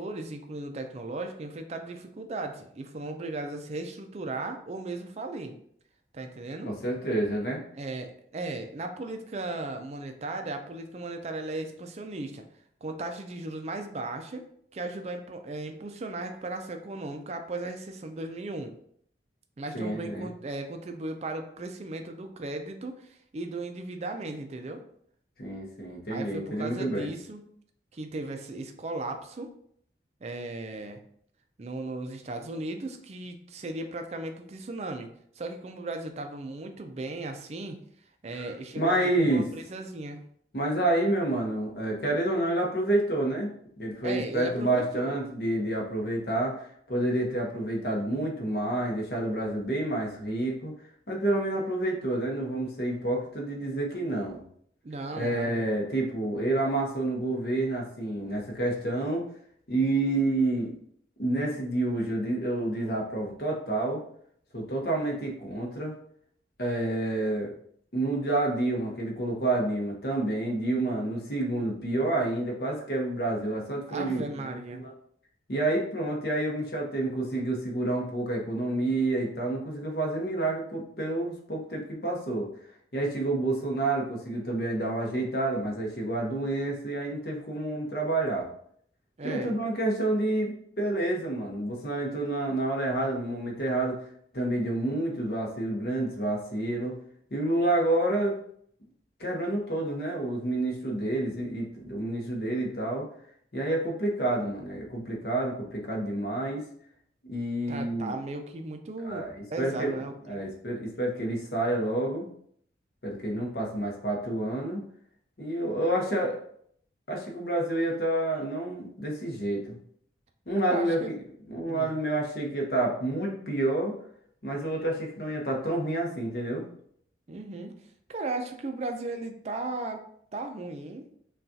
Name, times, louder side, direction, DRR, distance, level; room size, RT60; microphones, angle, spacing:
voice 1, 0.0-5.6 6.1-6.7 7.7-12.4 12.8-14.5 14.7-18.7 19.6-24.8 26.1-27.4 27.9-29.5 30.2-31.0 31.6-35.1 35.4-37.8 38.2-40.2 44.0-45.2 54.8-55.6 73.9-74.8 89.2-89.6 107.7-110.5 120.6-121.2 121.7-121.9 127.3-127.8 128.1-130.0 130.3-131.1, right 2 dB, 35° right, 5 dB, 0.4 m, -36 dB
voice 2, 6.6-7.6 19.7-20.3 25.4-27.1 38.3-39.5 40.5-43.5 43.8-50.7 51.1-54.4 55.1-59.2 59.7-60.7 61.2-64.0 64.5-65.9 66.6-67.5 67.9-74.2 74.7-74.8 75.5-82.5 82.9-88.5 89.2-94.0 94.3-96.9 97.3-98.4 99.2-103.1 103.5-106.6 107.3-108.1 109.0-110.0 110.3-112.3 113.0-114.8 115.4-116.4 117.1-119.8 120.5-121.2 121.5-123.9 124.4-126.6, right 1 dB, 55° left, -1 dB, 0.9 m, -29 dB
5.4 x 2.4 x 2.7 m, 0.66 s
head